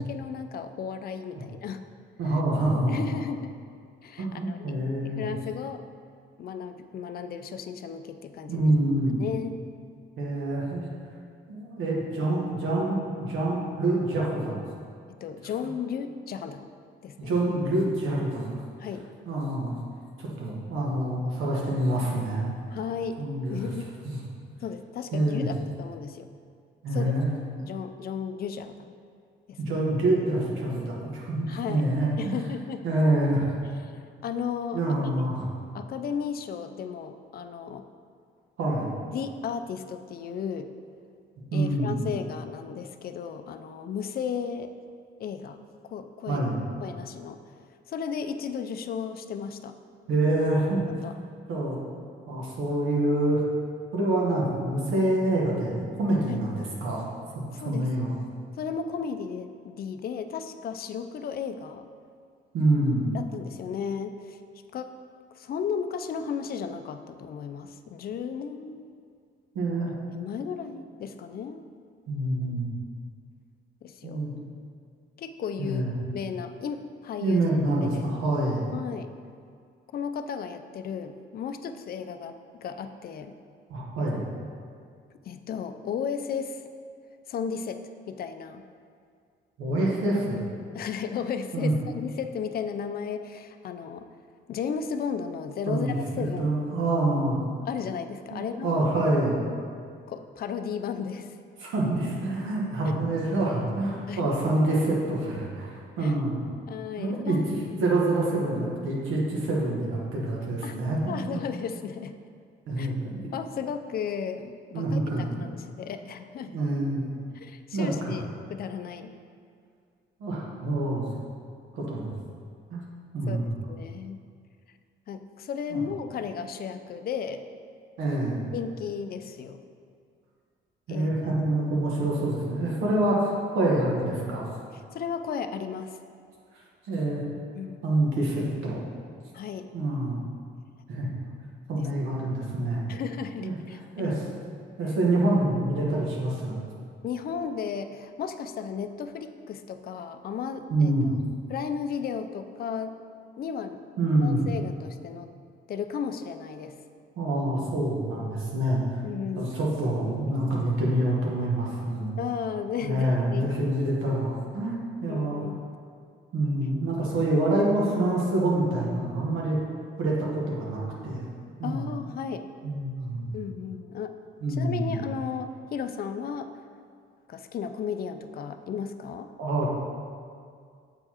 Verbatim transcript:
けのなんかお笑いみたいなあのにフランス語を学ん学んでる初心者向けっていう感じですかね。えー、え、ジョン、ジョン、ジョン・ル・ジャルダンですか？えっと、ジョン・リュ・ジャーダンですね。ジョン・ル・ジャルダン。はい。ああ、ちょっと、あの、探してみますね。はい。ジョン・ル・ジャルダン。そうです。確かリュだったと思うんですよ。そうです。ジョン、ジョン・リュ・ジャーダンですね。ジョン・リュ・ジャルダン。はい。えー、あの、アカデ、アカデミー賞でも、あの、はい。The Artist っていう、えーフランス映画なんですけど、あの、無声映画、こ声、はい。声なしの。それで一度受賞してました。えー、また。そう、あ、そういう、これは何無声映画でコメデはい。ィなんですか？そ、そそうです。の映画は。それもコメディで、で確か白黒映画うん。だったんですよね。比較、そんな昔の話じゃなかったと思います。じゅうねえー、んまえぐらいですかね。うん。ですよ。うん結構有え名な、今、俳優さ有名なんですか？で、はい。はい。この方がやってるもう一つ映画が、があって、あはい。えっと、オーエスエス ソンディセットみたいな、オーエスエス。う オーエスエス ソンディん。セットみたいな名前、あの、ジェームス・ボンドのそうです。えっと、ゼロゼロセブンああるじゃないですか。あれあ、あのはい。こパロディ版です。そうです。あれは、はい。あ、サンデーセットで、うん。はい。そんいち、ゼロゼロセブンじゃなくていちいちセブンになってるわけですね。あ、そうですね。えーあ、すごく馬鹿げたなんか、感じで、えーなん終始か、くだらない。あ、おことです。うそうですん。ね。あそれもあ彼が主役でええ人気ですよ。えー、映画。面白そうですね。えそれは声あるんですか？それは声あります。えー、うん。アンディセット。はい。うん。えそんです。な映画あるんですね。あり、ありえ、ます。え、それ日本でも見れたりします？日本でもしかしたらネットフリックスとか、アマ、えっと、うん。プライムビデオとかにはうフランス映画ん。として載ってるかもしれないです。ああ、そうなんですね。うん。ちょっとなんか見てみようと思います。ああ、ね、ぜひええ、ぜひぜひ。見れたら。いや、うん。うん、なんかそういう笑いのフランス語みたいなのあんまり触れたことがなくて。うあん。あ、はい。うん。うんうん。あ、うちなみに、あんの、ヒロさんは、が好きなコメディアンとかいますか？あ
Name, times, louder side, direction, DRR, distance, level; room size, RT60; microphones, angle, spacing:
voice 1, 0.0-1.8 2.3-2.4 2.9-3.5 4.0-4.7 5.0-5.8 6.4-8.7 9.2-9.6 15.2-16.7 17.0-17.3 18.8-19.1 22.7-23.9 24.6-26.3 26.9-27.1 27.6-28.9 29.5-29.8 31.5-31.8 32.2-32.8 33.8-34.8 35.7-37.8 39.1-40.7 41.5-44.7 45.2-46.5 46.8-47.4 47.9-49.7 51.0-51.1 56.3-56.4 57.5-57.9 58.6-61.8 62.6-62.7 63.1-64.4 64.7-64.9 65.3-68.9 70.1-71.6 72.4-72.5 73.8-74.2 75.2-75.8 76.1-77.4 77.9-78.1 78.7-79.1 79.9-83.3 85.2-86.6 87.3-88.6 90.7-94.1 94.5-96.5 97.7-98.8 100.1-101.4 102.9-103.0 104.1-104.3 106.0-106.2 106.7-107.7 110.6-110.8 111.1-112.2 112.8-112.9 113.3-116.5 117.3-119.1 123.3-124.2 125.1-127.4 128.5-129.6 130.9-131.1 134.7-136.0 137.5-137.8 139.3-139.7 141.8-142.1 142.9-144.1 147.0-150.9 151.5-153.0 153.4-153.8 154.1-155.3 155.7-156.8 159.0-159.6 162.2-164.0 165.1-165.6 167.0-167.1 171.6-172.5 173.3-174.2 174.5-176.6 177.3-179.3, left 7 dB, 50° left, 8 dB, 0.4 m, -34 dB
voice 2, 2.2-3.0 4.2-5.3 8.5-9.2 10.2-10.8 11.5-14.6 17.2-18.5 19.3-19.7 20.2-22.5 23.2-23.6 24.0-24.2 25.1-25.5 26.8-27.3 29.6-32.4 32.8-33.5 34.7-35.4 38.6-38.9 41.5-42.0 46.3-46.6 50.1-50.8 51.5-51.8 52.3-53.4 53.9-57.0 57.3-58.2 62.5-63.1 69.5-69.9 72.1-72.7 74.0-74.3 75.6-75.9 77.2-78.7 83.7-84.2 89.6-90.4 91.5-91.7 95.7-97.4 98.3-99.4 101.6-106.4 107.0-111.4 112.7-113.3 114.7-115.5 116.5-117.2 117.7-118.2 120.2-121.1 121.7-122.1 122.7-122.8 123.1-123.5 125.7-125.8 128.0-128.5 130.9-134.5 136.8-137.2 137.8-138.8 139.7-140.2 140.9-141.1 141.7-142.9 143.4-143.5 144.0-144.1 144.8-146.6 150.7-151.1 154.0-154.5 157.2-158.8 159.4-162.2 162.8-165.4 166.3-169.6 170.0-171.3 171.6-171.9 172.6-173.3 174.4-174.9 179.4-179.7, right 1 dB, 90° right, -3 dB, 1.2 m, -26 dB
7.6 x 4.5 x 2.9 m, 2.2 s
cardioid pair, 90°, 20 cm